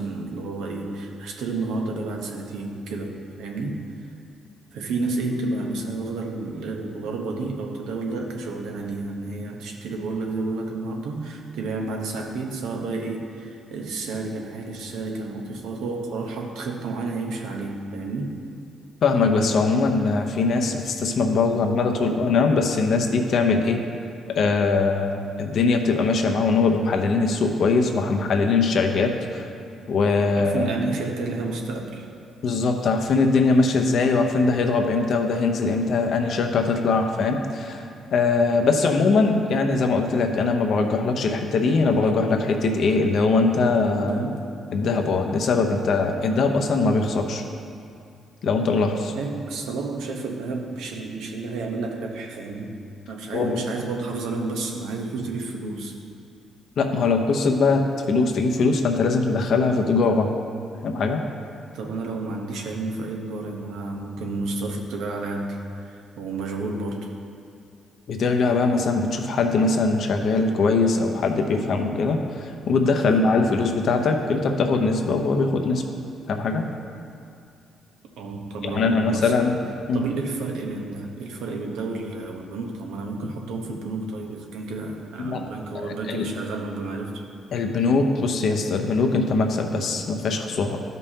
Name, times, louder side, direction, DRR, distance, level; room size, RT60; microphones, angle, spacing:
voice 1, 0.0-3.8 4.7-18.4 21.9-22.2 30.3-32.0 43.8-44.4 49.2-52.8 53.1-56.0 61.7-67.1 72.9-73.4 78.2-79.5 79.9-87.2, right 3 dB, 85° right, 2 dB, 0.9 m, -31 dB
voice 2, 19.0-23.8 24.3-29.5 29.9-30.7 32.4-44.2 44.7-47.4 48.4-49.1 53.3-53.6 56.8-60.4 60.8-61.2 68.1-75.8 76.3-76.7 78.6-79.6 79.9-80.0 85.2-85.5 85.7-86.3 87.5-90.8, left 3 dB, 65° left, 4 dB, 0.8 m, -21 dB
12.5 x 5.4 x 2.8 m, 2.4 s
cardioid pair, 90°, 0 cm